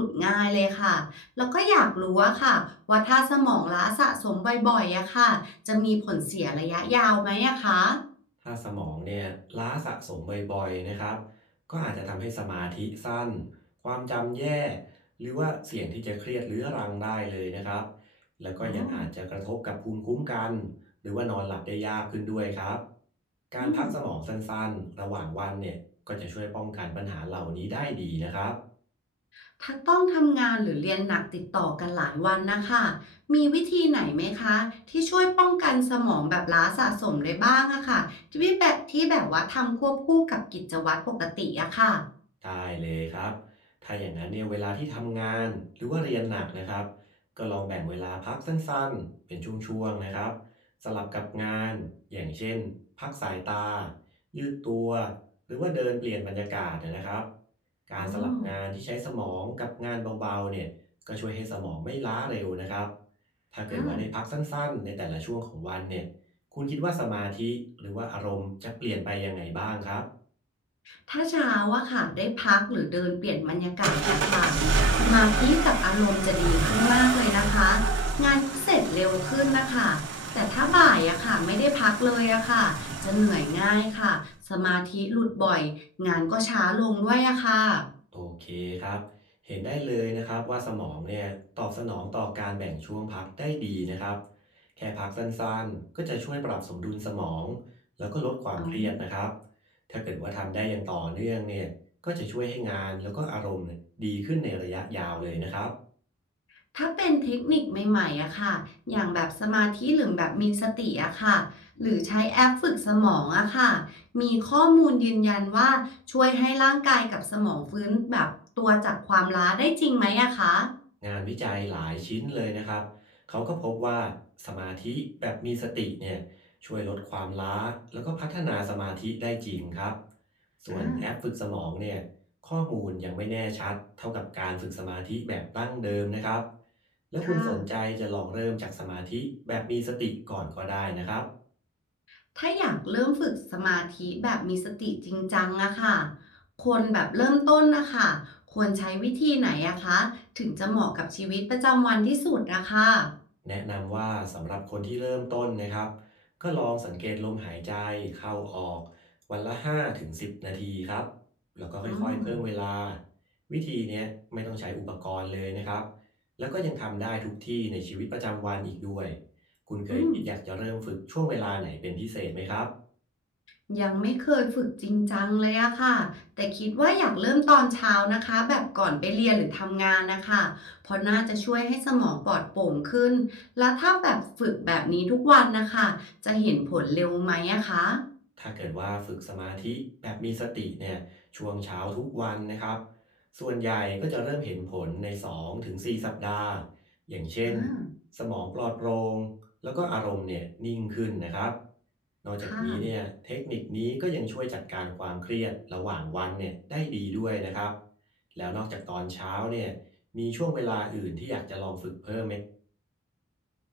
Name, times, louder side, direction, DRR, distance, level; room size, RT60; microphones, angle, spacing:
voice 1, 0.0-2.6 2.9-8.0 18.6-19.0 23.6-23.9 29.6-32.9 33.3-42.0 58.0-58.5 63.7-64.0 70.9-77.8 78.2-80.0 80.3-85.7 86.0-87.8 98.6-98.9 106.7-111.4 111.8-118.3 118.6-120.7 130.7-131.1 137.3-137.5 142.4-146.1 146.6-150.1 150.4-153.1 161.8-162.4 169.9-170.2 173.7-176.1 176.4-188.0 197.5-197.8 202.4-202.8, left 2 dB, 70° left, 3 dB, 0.6 m, -24 dB
voice 2, 8.4-11.2 11.7-13.4 13.8-14.8 15.2-17.8 18.4-20.7 21.0-22.8 23.5-25.8 26.1-28.5 42.4-43.3 43.8-46.9 47.4-50.3 50.8-52.7 53.0-53.9 54.3-55.1 55.5-57.2 57.9-60.7 61.1-62.9 63.5-66.0 66.5-70.0 88.1-89.0 89.4-94.2 94.8-97.6 98.0-99.3 99.9-101.7 102.0-105.7 121.0-124.1 124.4-129.9 130.6-132.0 132.4-136.4 137.1-141.2 153.4-155.9 156.1-161.0 161.6-163.0 163.5-165.8 166.4-169.2 169.7-172.7 188.4-192.8 193.3-196.6 197.1-197.7 198.1-199.3 199.6-201.5 202.2-207.7 208.4-209.7 210.1-212.4, equal, 30° right, -1 dB, 1.0 m, -32 dB
sound 1, 73.8-84.1, right 3 dB, 60° right, 0.4 m, -28 dB
3.1 x 2.2 x 2.3 m, 0.42 s
head